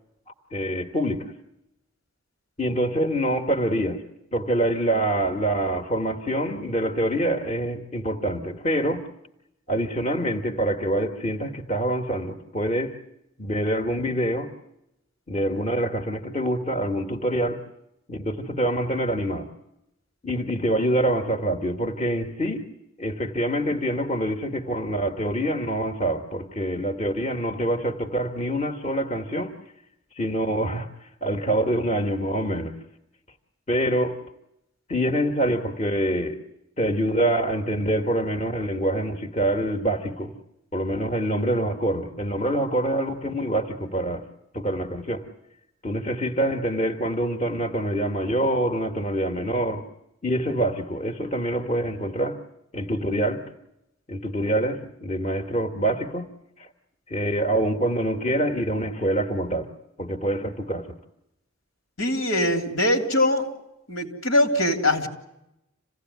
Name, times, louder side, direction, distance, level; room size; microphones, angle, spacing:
voice 1, 0.5-1.3 2.6-4.0 4.3-9.1 9.7-13.0 13.4-14.5 15.3-17.6 18.1-19.5 20.2-22.7 23.0-29.5 30.1-32.7 33.7-34.2 34.9-36.4 36.8-40.3 40.7-44.2 44.5-45.2 45.8-49.9 50.2-52.4 52.7-53.4 54.1-56.3 56.6-56.7 57.1-59.7 60.0-60.9, right 1 dB, 35° left, 1.4 m, -25 dB
voice 2, 62.0-63.5 63.9-65.1, left 1 dB, 85° left, 3.3 m, -22 dB
27.0 x 17.0 x 9.3 m
head